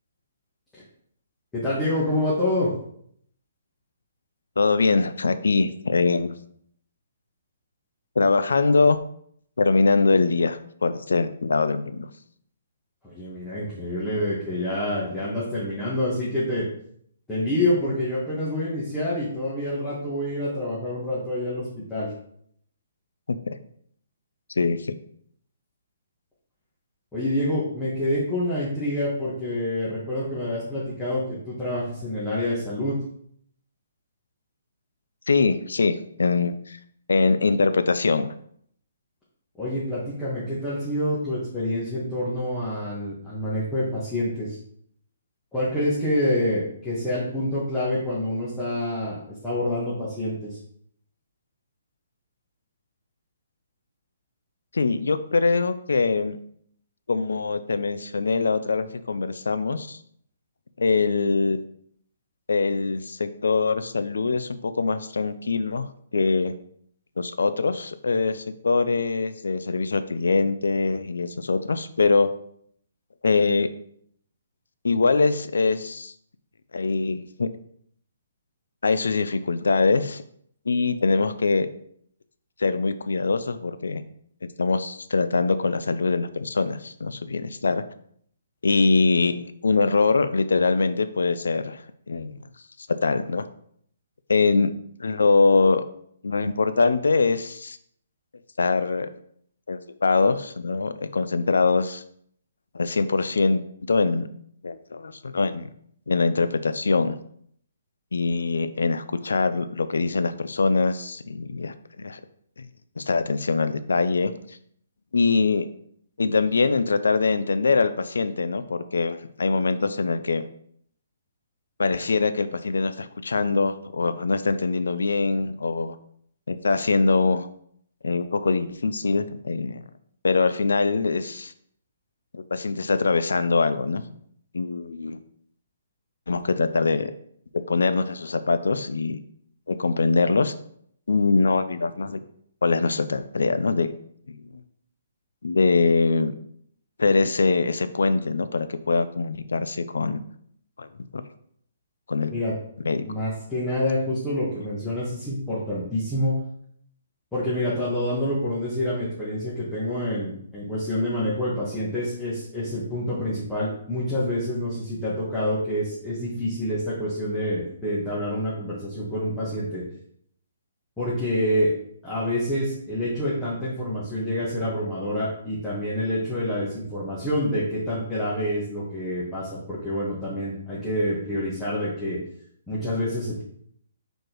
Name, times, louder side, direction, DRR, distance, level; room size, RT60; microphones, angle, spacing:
voice 1, 1.5-2.7 13.0-16.7 17.3-22.1 27.1-33.0 39.6-44.6 45.5-50.6 152.3-152.5 153.0-156.3 157.3-169.8 171.0-171.7 172.0-182.2 182.7-183.4, left 1 dB, 10° left, -10 dB, 1.8 m, -27 dB
voice 2, 4.6-6.3 8.2-9.0 9.6-12.1 23.3-23.4 24.6-24.9 35.3-36.8 37.1-38.3 54.7-56.4 57.1-60.0 60.8-61.6 62.5-65.9 66.1-66.5 67.2-72.3 73.2-73.7 74.8-76.1 76.7-77.5 78.8-80.2 80.7-81.7 82.6-84.0 84.6-87.8 88.6-91.8 92.1-92.4 93.0-93.5 94.3-94.7 95.0-95.8 96.2-97.8 98.6-99.1 99.7-102.0 102.7-104.3 104.6-105.7 106.1-107.2 108.1-112.2 112.6-112.7 113.0-114.6 115.1-115.7 116.2-120.5 121.8-126.0 126.5-127.5 128.0-129.8 130.2-131.5 132.3-134.0 134.5-135.2 136.3-137.1 137.5-139.2 139.7-140.5 141.1-142.2 142.6-143.9 144.3-144.6 145.4-146.3 147.0-150.2 150.8-150.9 151.1-151.2 152.1-152.3 152.8-153.0, left 4 dB, 85° left, 12 dB, 0.5 m, -23 dB
4.8 x 4.4 x 4.6 m, 0.66 s
hypercardioid pair, 150°, 0 cm